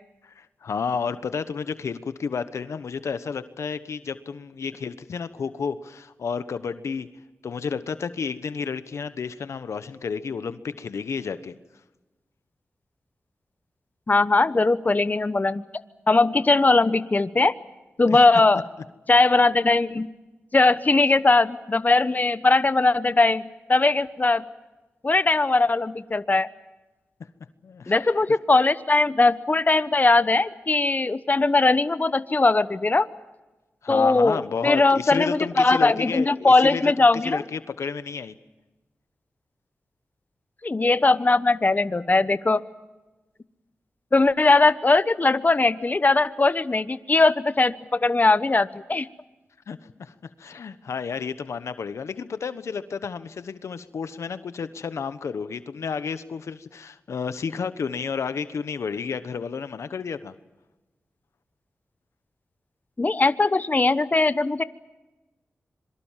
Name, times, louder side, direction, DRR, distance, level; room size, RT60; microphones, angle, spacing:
voice 1, 0.2-7.1 7.4-11.5 18.1-18.2 27.6-28.1 33.8-36.9 37.2-38.3 49.7-60.3, left 6 dB, 80° left, 12 dB, 1.1 m, -31 dB
voice 2, 14.1-15.6 16.1-17.5 18.0-18.6 19.1-20.1 20.5-24.4 25.0-26.5 27.9-33.1 33.9-37.4 40.6-42.6 44.1-49.1 63.0-64.6, left 3 dB, 35° left, 13 dB, 1.0 m, -20 dB
26.5 x 23.5 x 7.4 m, 1.1 s
cardioid pair, 45°, 5 cm